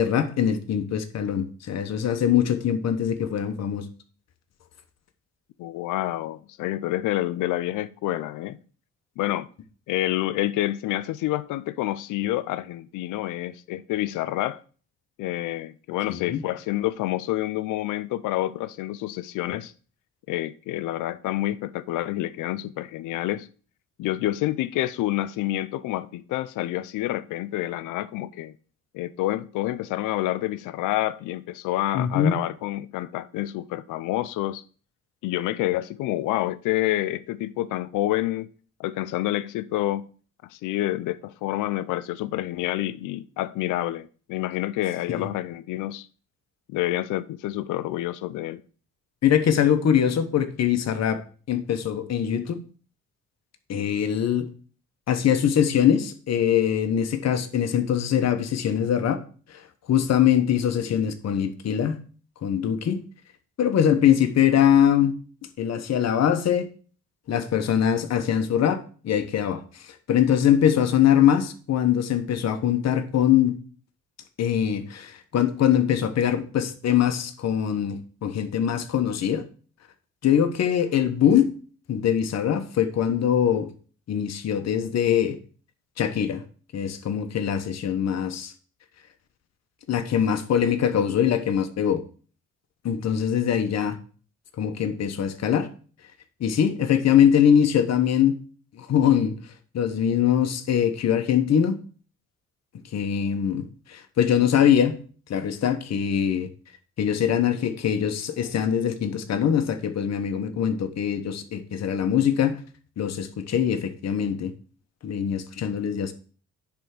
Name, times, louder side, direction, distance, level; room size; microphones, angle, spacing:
voice 1, 0.0-3.8 16.1-16.4 31.9-32.4 45.1-45.3 49.2-51.2 51.5-52.6 53.7-54.5 55.1-59.2 59.5-59.6 59.9-62.0 62.4-63.0 63.6-65.2 65.6-66.7 67.3-68.8 69.0-73.6 74.4-79.4 80.2-81.5 81.9-83.7 84.1-85.4 86.0-86.4 86.7-88.5 89.9-92.0 92.8-94.0 94.6-95.7 96.4-98.4 98.8-99.4 99.7-101.8 102.9-105.0 105.3-106.5 107.0-112.6 113.0-114.5 115.0-116.1, left 9 dB, 60° left, 1.2 m, -22 dB
voice 2, 5.6-8.6 9.2-9.5 9.9-14.6 15.2-19.7 20.3-23.5 24.0-28.5 28.9-34.6 35.2-38.5 38.8-40.0 40.5-46.1 46.7-48.6, left 15 dB, 90° left, 0.5 m, -28 dB
10.5 x 3.5 x 6.5 m
cardioid pair, 90°, 30 cm